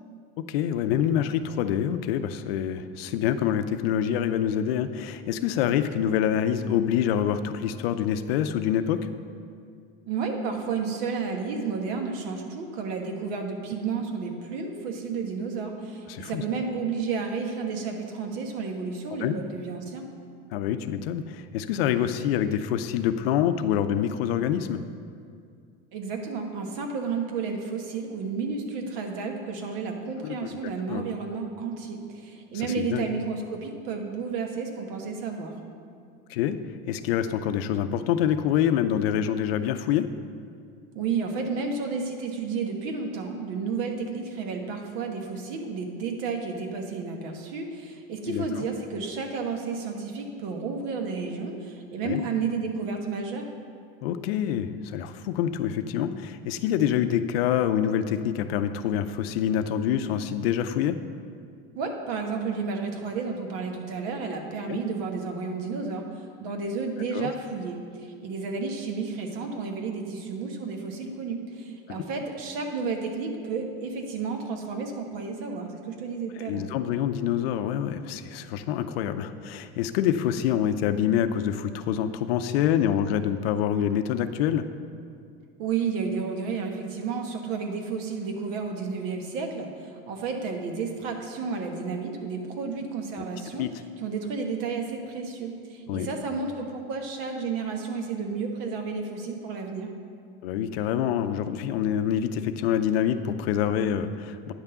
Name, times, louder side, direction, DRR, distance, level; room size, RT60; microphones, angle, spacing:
voice 1, 0.5-9.0 16.1-16.4 19.2-19.4 20.5-24.8 30.2-30.6 30.9-31.0 32.8-33.0 36.3-36.6 36.9-40.1 48.3-48.5 52.0-52.2 54.0-61.0 64.7-64.8 67.1-67.3 76.4-84.6 93.6-93.7 95.9-96.1 100.4-104.5, left 9 dB, 80° left, 10 dB, 0.5 m, -26 dB
voice 2, 10.0-20.1 25.9-35.6 40.9-53.5 61.8-76.7 85.6-93.7 94.0-99.9, right 5 dB, 65° right, 3 dB, 1.2 m, -32 dB
9.5 x 3.6 x 6.8 m, 2.3 s
supercardioid pair, 125°, 30 cm